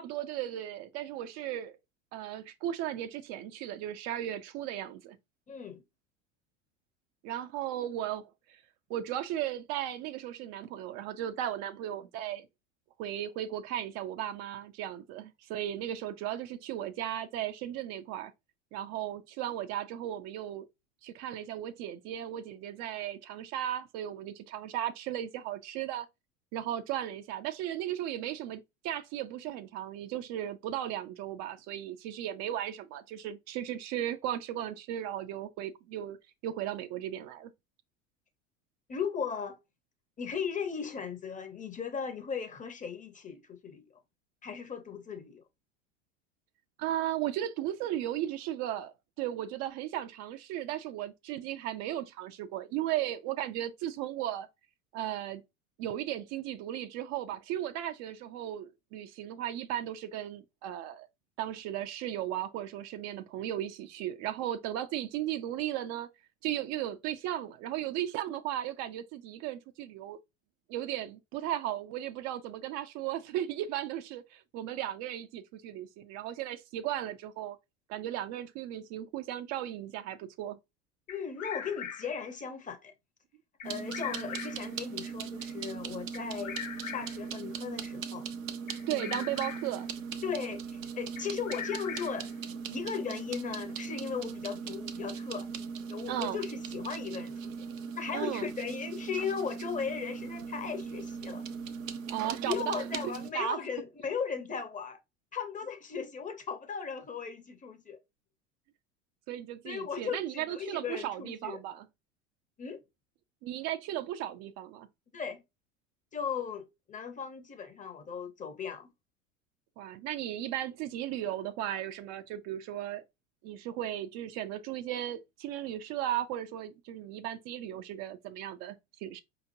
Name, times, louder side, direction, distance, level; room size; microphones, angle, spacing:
voice 1, 0.0-1.7 2.1-5.2 7.2-8.2 8.5-8.6 8.9-12.5 13.0-18.3 18.7-20.7 21.0-26.1 26.5-36.2 36.4-37.5 46.8-54.5 54.9-55.4 55.8-61.1 61.4-66.1 66.4-70.2 70.7-77.6 77.9-80.6 88.9-89.9 96.1-96.4 98.1-98.5 102.1-102.9 103.3-103.6 109.3-111.9 113.4-114.9 119.8-123.0 123.4-129.2, right 12 dB, 45° right, 0.5 m, -36 dB
voice 2, 5.5-5.8 38.9-39.6 40.2-43.8 44.4-45.4 81.1-82.9 83.6-86.6 86.9-88.2 88.9-89.3 90.2-92.3 92.7-95.5 95.9-97.7 98.0-101.4 102.4-105.0 105.3-108.0 109.6-111.6 112.6-112.8 115.1-115.4 116.1-118.9, left 6 dB, 20° left, 0.8 m, -37 dB
Bird vocalization bird call bird song, 81.1-82.3 83.6-84.7 86.1-87.3 88.7-89.8 91.2-92.3, left 8 dB, 80° left, 1.1 m, -41 dB
sound 1, 83.6-103.3, right 6 dB, 80° right, 0.7 m, -39 dB
4.9 x 3.0 x 2.6 m
hypercardioid pair, 80°, 38 cm